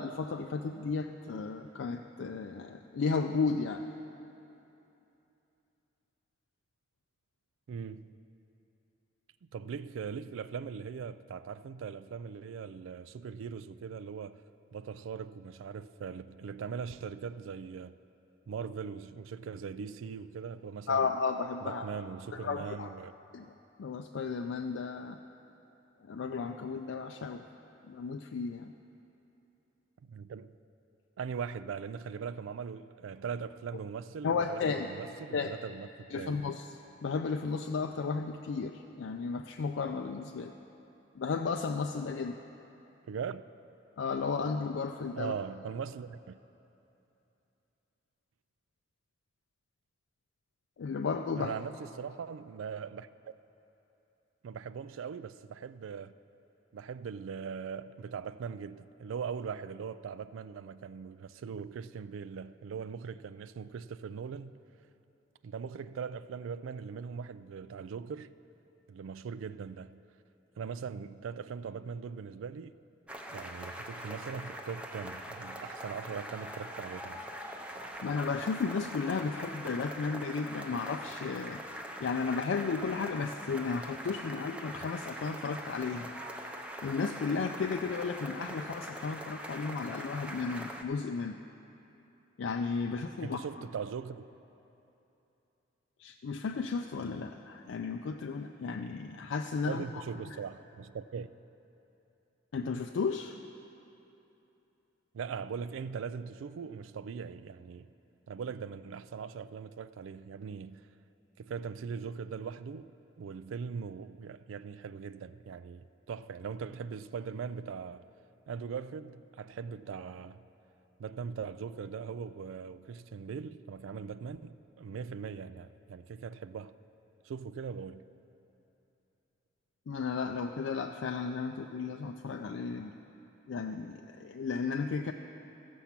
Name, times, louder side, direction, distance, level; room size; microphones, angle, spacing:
voice 1, 0.0-3.9 20.9-21.9 22.3-22.9 23.3-23.5 23.8-25.2 26.0-27.4 27.9-28.7 34.2-34.9 35.3-35.5 36.1-36.7 37.0-40.5 41.2-42.4 44.0-45.3 50.8-51.5 78.0-81.6 82.0-86.1 86.8-91.4 92.4-93.4 96.0-99.8 100.3-100.4 102.5-103.4 129.9-132.9 133.5-135.1, left 5 dB, 75° left, 0.4 m, -34 dB
voice 2, 7.7-8.1 9.4-14.4 14.7-18.0 18.5-21.1 21.6-23.1 30.0-30.6 31.2-36.4 43.0-43.4 45.1-46.4 51.4-53.1 54.4-56.1 56.7-64.5 65.4-68.3 68.9-70.0 70.6-72.8 73.3-77.3 93.2-94.3 99.7-101.3 105.1-107.9 108.3-110.9 111.4-118.1 118.5-120.5 121.0-126.8 127.2-128.1, right 6 dB, 90° right, 0.3 m, -40 dB
sound 1, 73.1-90.8, equal, 5° right, 0.6 m, -43 dB
15.0 x 7.0 x 5.8 m
head